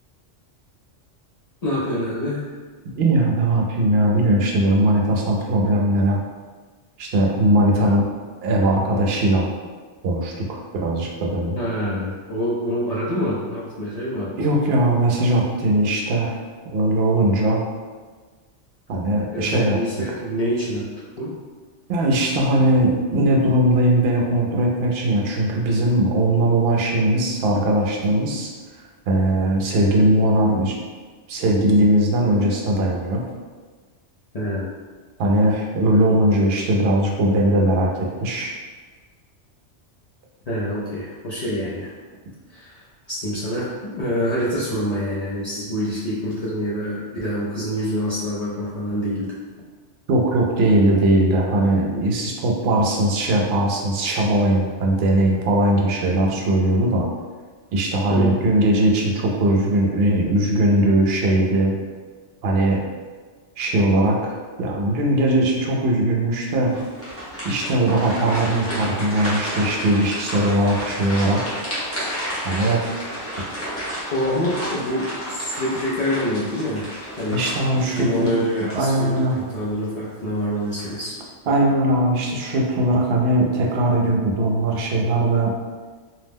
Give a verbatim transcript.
Ne yapıyorsun abi? İyi ya ne yapayım ya biliyorsun işte benim manitasal problemleri. İşte manitanın ev arkadaşıyla konuştuk birazcık da benim. Ha, o, o aradı mı? Ne yaptı? Mesaj mı attı? Yok ya mesaj attı işte öyle olunca hani şey Mesaj yaptık. neyse ne için attı? Ya işte hani ne durumdayım beni kontrol etmek için ya çünkü bizim onunla olan şeyimiz arkadaşlığımız eee sevgilim olan sevgililiğimizden öncesine dayanıyor. He. Hani öyle olunca işte birazcık bu beni de merak etmiş. He, okey. O şey yani. Nasıl diyeyim sana? Ee, harita sorma yani. Yani siz bu ilişkiyi kurtarın ya da bir daha bu kızın yüzüne asla bakma falan değildi. Yok yok değildi değildi. Hani siz toplarsınız, şey yaparsınız, şabalayın, hani deneyin falan gibi şeyler söylüyordu da. İşte hani Hı. dün gece için çok üzgün, üzgündü şeydi. Hani şey olarak yani dün gece için çok üzgünmüş de işte öyle hataların farkında işte işte ilişkisel olarak şey olarak. Hani O ama bu sürekli tekrarlanıyor değil mi? Hani işte hani şu sürekli olarak ertesi gün aynen hataların farkına varma meselesi. aynen öyle abi işte sürekli olarak hani tekrar ediyor bu durumlar şeyler ve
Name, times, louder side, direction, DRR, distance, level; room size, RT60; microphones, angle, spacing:
voice 1, 1.6-2.5 7.7-8.1 11.6-14.3 19.3-20.9 21.2-21.4 34.3-34.7 36.1-36.2 40.5-41.9 42.5-49.4 58.1-58.4 74.1-76.9 77.2-77.4 77.8-81.2, equal, 70° left, -9 dB, 0.3 m, -26 dB
voice 2, 3.0-6.2 7.0-8.1 8.4-9.5 10.0-11.5 14.4-16.4 16.6-17.7 18.9-19.8 21.9-28.5 29.1-30.8 31.3-33.2 35.2-38.5 50.1-57.1 57.7-61.7 62.4-62.8 63.6-66.7 67.4-71.4 72.4-72.8 77.3-78.3 78.7-79.3 81.5-85.5, right 1 dB, 65° right, -1 dB, 0.7 m, -19 dB
sound 1, 66.7-79.3 79.8-80.0 80.6-81.0, equal, 15° left, 0.6 m, -31 dB
2.6 x 2.0 x 3.4 m, 1.4 s
omnidirectional pair, 1.3 m